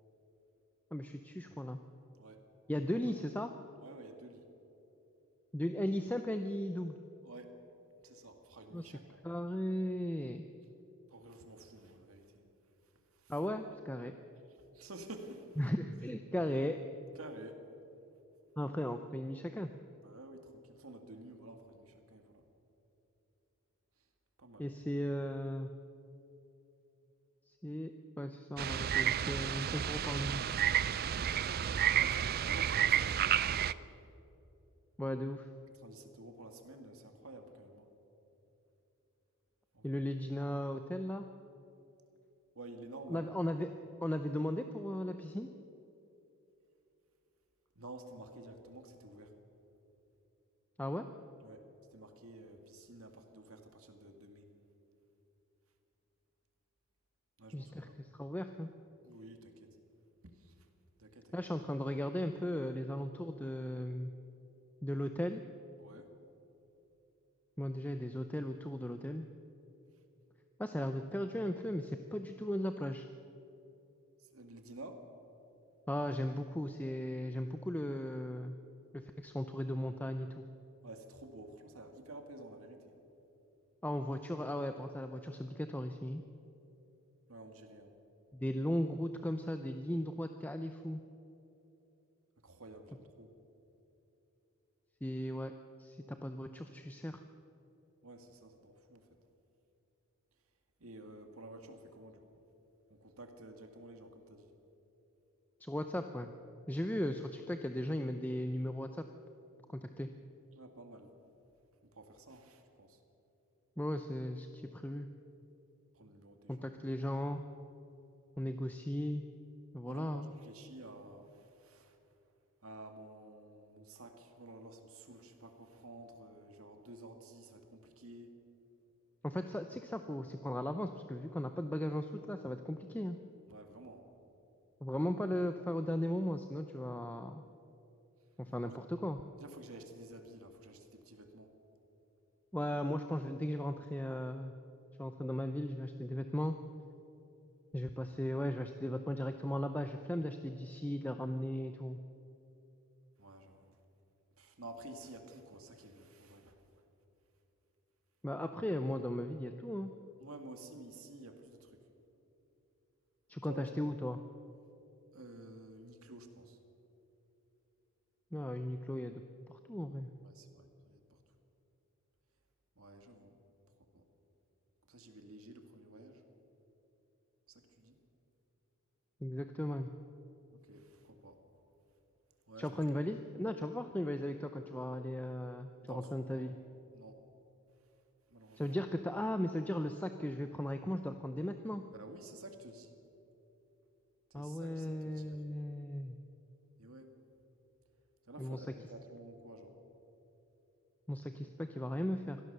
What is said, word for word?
Ah, mais je suis dessus, je crois, là. Ouais. Il y a deux lits, c'est ça? Ouais, ouais, il y a deux lits. De... Un lit simple et un lit double. Ouais, c'est ça, on fera une oh, c'est carré. En vrai, je m'en fous, la vérité. Ah ouais, c'est carré. Carré. Carré. Ah, après, on fait une nuit chacun. Ah oui, tranquille. On a deux nuits, voilà, on fera une nuit chacun. Et, voilà. Pas mal. Et c'est. Euh... C'est. Ouais, c'est ça, on va faire vingt-cinq euros par nuit. Ouais, de ouf. quatre-vingt-dix-sept euros pour la semaine, c'est incroyable quand même. Et le Legina Hotel là? Ouais, il est énorme. On avait, on avait, on avait demandé pour euh, la piscine? Non, c'était marqué directement que c'était ouvert. Ah ouais? Ouais, c'était marqué euh, piscine à part, ouverte à partir de, de mai. Ouais, j'espère qu'elle sera ouverte. Hein. Oui, t'inquiète. Là, je suis en train de regarder un peu euh, les alentours de, de l'hôtel. Ouais. Bon, déjà, il y a des hôtels autour de l'hôtel. Ah, ça a l'air de perdu un peu, mais c'est pas du tout loin de la plage. C'est de l'Edina? Ah, j'aime beaucoup. C'est... J'aime beaucoup le... le fait qu'ils soient entourés de montagnes et tout. Ouais, c'est trop beau. Franchement, ça a l'air hyper apaisant, la vérité. Ah, en voiture... Ah ouais, par contre, la voiture, c'est obligatoire ici. Ouais, on dirait. Des longues routes comme ça, des lignes droites, t'es allé fou. Incroyable, j'aime trop. C'est... Ouais, si t'as pas de voiture, tu sers. Ouais, c'est ça, c'est trop fou, en fait. Et euh, pour la voiture, on fait comment, du coup? On contacte directement les gens, comme t'as dit. Sur WhatsApp, ouais. J'ai vu euh, sur TikTok, il y a des gens, ils mettent des numéros WhatsApp pour contacter. Ouais, pas mal. On pourra faire ça, je pense. Ouais, ouais, c'est ce qui est prévu. Prendre le numéro de On contacte les gens, on négocie, voilà. Je réfléchis à, à mon, mon sac. Oh là là, ça me saoule, je sais pas quoi prendre. Je vais avoir deux ordi, ça va être compliqué. En fait, tu sais que ça, faut s'y prendre à l'avance, parce que vu qu'on n'a pas de bagages en soute, là, ça va être compliqué. Hein. Ouais, vraiment. Faut vraiment pas le faire au dernier moment, sinon tu vas... On va faire n'importe quoi. Là, faut que j'aille acheter des habits, là, faut que j'aille acheter des petits vêtements. Ouais, moi je pense que dès que je vais rentrer, euh... je vais rentrer dans ma ville, je vais acheter des vêtements. Je vais passer, ouais, je vais acheter des vêtements directement là-bas. J'ai flemme d'acheter d'ici, de les ramener et tout. Ouais, genre... Non, après, ici, il y a tout, quoi, ça qui est bien. Bah après, moi dans ma ville, il y a tout. Hein. Ouais, moi aussi, mais ici, il y a plus de trucs. Tu comptes acheter où, toi? Euh, Uniqlo, je pense. Ah, Uniqlo, il y a de partout, en vrai. Ouais, c'est vrai, il y a de partout. Ouais, j'avoue, pourquoi pas. Comme ça, j'y vais léger le premier voyage. C'est ça que tu dis? Exactement. Ok, pourquoi pas. Ouais, tu vas prendre une valise? Non, tu vas pas prendre une valise avec toi quand tu vas aller, euh, tu vas rentrer dans ta ville. Ça veut dire que t'as... Ah, mais ça veut dire le sac que je vais prendre avec moi, je dois le prendre dès maintenant. Bah oui, c'est ça que je te dis. Ah ouais. Ça, ça te Et ouais. Là, mon sac, il... Mon sac, il se pack, il va rien me faire.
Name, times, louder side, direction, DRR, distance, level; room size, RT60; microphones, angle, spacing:
voice 1, 0.9-1.8 2.7-3.5 5.5-7.0 8.7-8.9 9.2-10.4 13.3-14.2 15.6-16.8 18.6-19.7 24.6-25.7 27.5-27.9 28.2-30.4 35.0-35.5 39.8-41.3 43.1-43.7 44.0-45.5 50.8-51.0 57.5-58.7 61.3-64.1 64.8-65.4 67.6-69.3 70.6-73.1 75.9-78.6 78.9-80.5 83.8-86.2 88.3-91.0 95.0-95.5 95.8-97.2 105.6-106.3 106.7-109.0 109.7-110.1 113.8-115.1 116.5-117.4 118.4-119.2 119.7-120.3 129.2-133.2 134.8-137.4 138.4-139.2 142.5-144.5 145.0-146.5 147.7-152.0 158.2-159.9 163.3-164.2 168.3-169.2 169.5-170.1 179.2-179.9 182.6-186.6 188.6-191.8 194.3-196.2 198.4-198.7 201.1-202.4, left 1 dB, 5° left, 7 dB, 0.6 m, -37 dB
voice 2, 2.8-3.2 3.8-4.5 7.2-7.6 8.0-9.2 11.1-12.4 13.1-13.3 14.6-15.6 17.2-17.6 20.0-22.4 24.4-24.7 31.2-33.9 35.7-37.9 39.7-40.0 42.5-43.3 47.8-49.3 51.4-51.6 51.9-54.5 57.4-58.0 59.0-59.7 60.2-60.5 61.0-61.4 65.8-66.1 74.2-75.0 80.8-83.0 87.3-87.9 92.4-93.3 98.0-99.1 100.8-102.3 102.9-104.5 110.5-111.1 111.9-113.0 115.9-116.8 119.8-122.0 122.6-128.3 133.5-134.1 138.6-138.8 139.4-141.5 153.2-153.8 154.4-156.6 160.2-161.8 163.4-163.6 165.1-166.6 170.2-171.0 172.8-173.3 173.9-174.0 174.9-176.2 177.5-178.0 180.5-181.4 182.5-182.7 185.8-186.5 186.9-187.2 188.3-188.8 191.9-192.9 194.3-195.4 196.8-197.1 198.3-199.8, right 2 dB, 75° right, 6 dB, 2.1 m, -51 dB
sound 1, 28.6-33.7, right 10 dB, 45° right, 0.4 m, -31 dB
25.0 x 17.5 x 6.8 m, 3.0 s
head